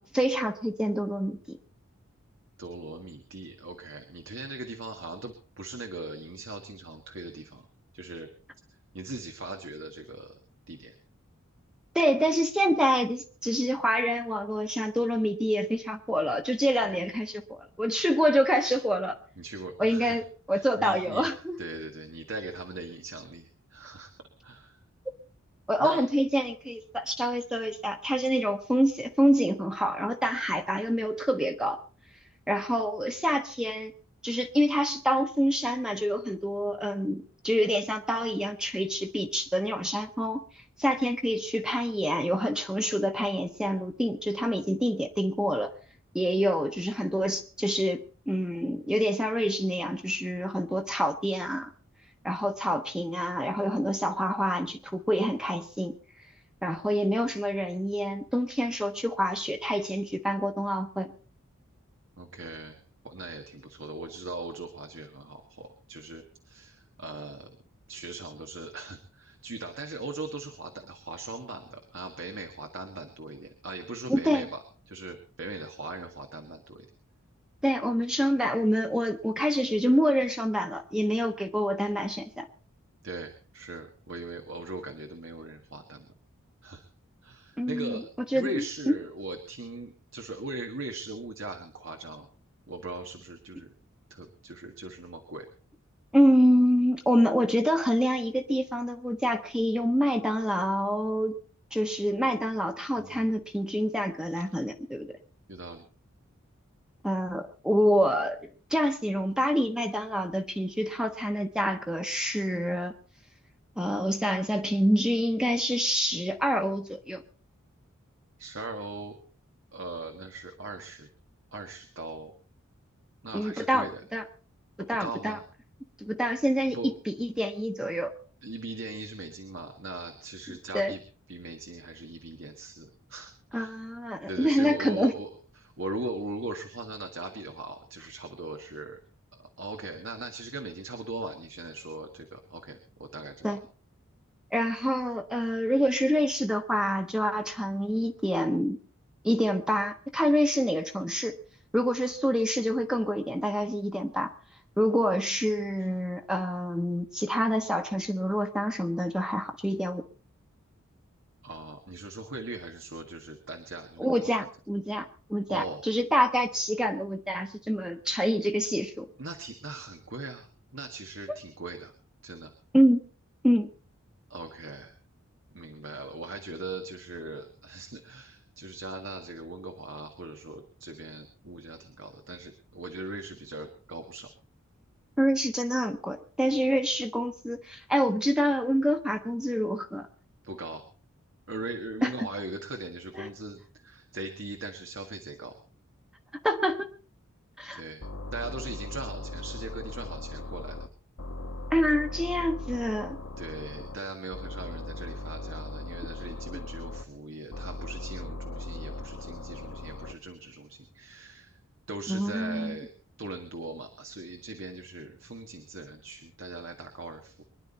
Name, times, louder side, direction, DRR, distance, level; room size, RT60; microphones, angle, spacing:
voice 1, 0.0-1.4 11.9-19.1 19.8-21.6 25.7-31.8 32.5-33.9 34.2-40.4 40.8-45.7 46.1-48.0 48.3-51.7 52.2-55.9 56.6-61.1 74.1-74.5 77.6-82.4 87.6-88.0 88.3-88.9 96.1-101.3 101.7-105.1 107.0-108.4 108.7-112.9 113.8-117.2 123.3-124.2 124.9-125.4 126.0-126.8 127.1-128.1 130.5-130.9 133.5-135.1 143.4-143.6 144.5-148.8 149.2-151.3 151.7-154.3 154.8-160.0 164.0-169.0 172.7-173.0 173.4-173.7 185.2-190.1 192.0-192.1 193.2-193.3 196.4-196.9 197.6-197.8 201.7-203.2 212.1-212.8, equal, 5° right, 5 dB, 1.2 m, -27 dB
voice 2, 2.6-7.6 7.9-8.3 8.9-10.4 10.7-10.9 16.8-17.0 19.4-20.2 20.5-24.1 24.4-24.8 25.8-26.0 62.2-62.8 63.0-67.6 67.9-76.9 83.0-86.0 86.6-86.9 87.2-88.1 88.3-92.3 92.7-93.7 94.1-95.5 102.9-103.2 105.5-105.9 118.4-119.2 119.7-121.1 121.5-122.3 123.2-124.0 124.8-125.4 126.6-126.9 128.4-131.0 131.3-133.7 134.3-135.3 135.6-139.0 139.4-143.6 161.4-164.3 165.5-165.8 169.2-170.5 170.7-171.9 172.2-172.5 174.3-174.9 175.5-184.3 190.4-190.8 191.5-195.6 197.7-198.0 198.3-200.8 203.4-211.5 211.9-212.9 213.2-217.4, right 2 dB, 65° right, 5 dB, 1.8 m, -40 dB
sound 1, 198.0-200.9 201.2-204.0 204.3-207.0 207.5-210.1, left 2 dB, 90° left, 1.3 m, -38 dB
24.5 x 11.0 x 4.2 m, 0.40 s
head